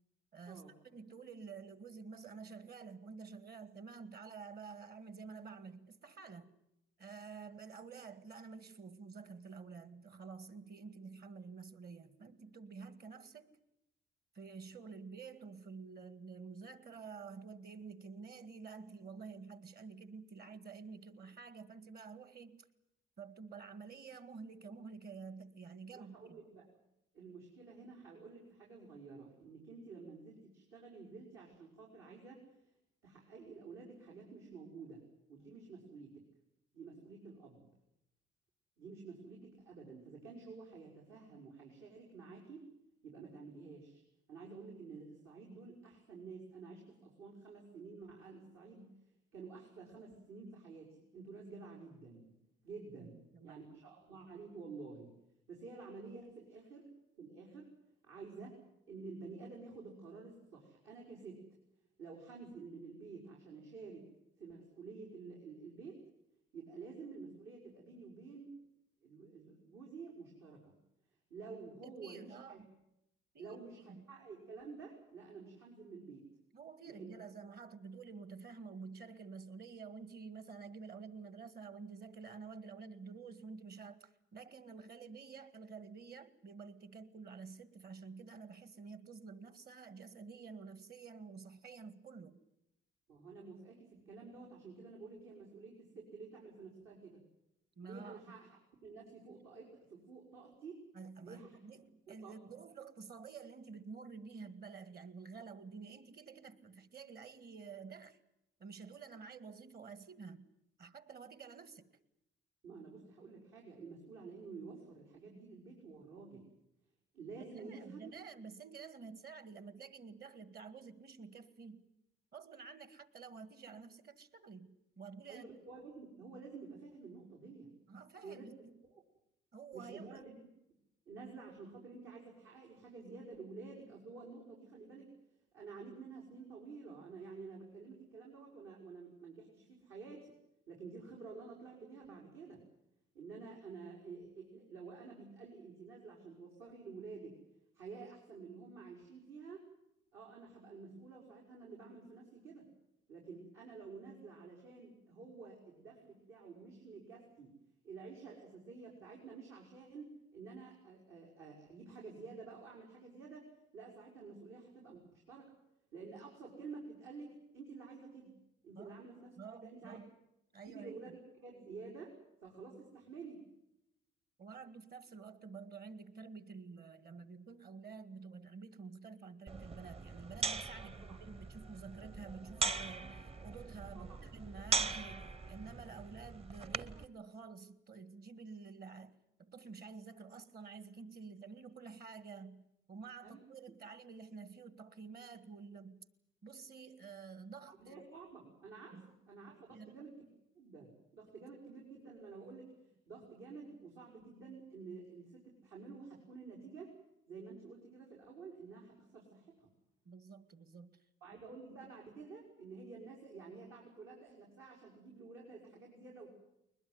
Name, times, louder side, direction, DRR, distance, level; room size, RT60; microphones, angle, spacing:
voice 1, 0.3-6.5 7.0-13.6 14.3-22.7 23.2-26.4 53.0-53.6 71.8-72.7 73.3-73.6 73.9-74.0 76.5-92.4 97.8-98.2 100.9-108.2 108.6-110.5 110.8-111.9 117.5-121.9 122.3-125.5 127.9-128.8 129.5-130.2 168.8-169.0 169.4-170.1 170.5-171.0 174.4-196.1 196.4-197.8 198.9-199.1 199.7-200.0 210.1-211.0, right 5 dB, 50° right, 14 dB, 1.9 m, -50 dB
voice 2, 25.9-26.7 27.1-32.4 33.0-36.2 36.7-37.6 38.8-42.7 43.0-44.0 44.3-48.9 49.3-52.4 52.6-53.2 53.4-55.1 55.5-56.9 57.2-57.7 58.0-58.6 58.9-61.4 62.0-64.1 64.4-66.0 66.5-68.6 69.0-70.8 71.3-72.6 73.4-76.3 76.8-77.1 93.1-97.2 97.8-98.5 98.8-100.8 101.2-101.6 102.1-102.4 112.6-116.5 117.1-118.1 125.3-127.7 128.2-128.5 128.8-128.9 129.7-130.4 131.1-135.1 135.5-140.3 140.7-142.6 143.1-147.4 147.7-149.6 150.1-152.7 153.1-157.6 157.8-165.5 165.9-168.3 168.6-169.4 169.6-170.0 170.7-172.2 172.4-173.5 180.8-181.2 183.9-184.3 193.2-193.4 197.7-200.2 200.6-202.7 203.1-206.9 207.3-209.7 211.2-216.3, right 4 dB, 80° right, -2 dB, 5.5 m, -51 dB
sound 1, 179.5-187.1, right 4 dB, 30° right, 0.8 m, -40 dB
21.5 x 21.0 x 9.6 m, 0.83 s
cardioid pair, 90°, 20 cm